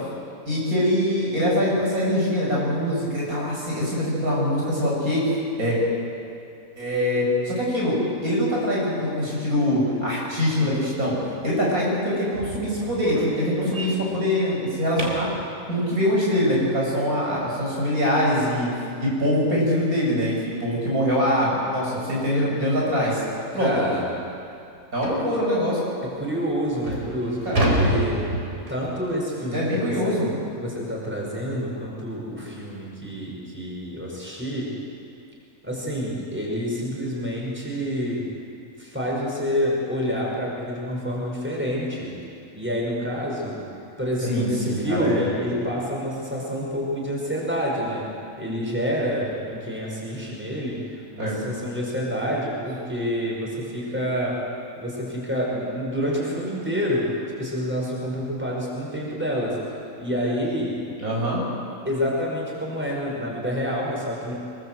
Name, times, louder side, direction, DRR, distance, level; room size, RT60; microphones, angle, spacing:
voice 1, 0.5-5.8 6.8-7.9 8.2-15.3 15.7-18.7 19.0-23.2 23.5-23.7 24.9-25.8 27.4-27.8 29.5-30.3 44.3-45.2 51.2-51.4 61.0-61.4, equal, 85° right, -4 dB, 7.9 m, -23 dB
sound 1, 12.3-15.4 18.2-18.3 18.8-19.0 19.3-19.4 19.9-20.0 21.1-21.3 21.7-21.8 22.5-22.6 22.9-23.0 23.5-23.6 25.0-25.3 26.1-26.2 26.6-28.9, right 1 dB, 55° right, 4.0 m, -28 dB
voice 2, 23.6-24.1 26.1-28.2 28.7-30.2 30.6-34.7 35.6-38.3 38.8-42.1 42.5-43.6 44.0-48.1 48.4-54.4 54.8-57.1 57.4-60.8 61.8-64.3, equal, 10° right, -4 dB, 6.0 m, -28 dB
24.0 x 22.0 x 7.9 m, 2.5 s
omnidirectional pair, 1.5 m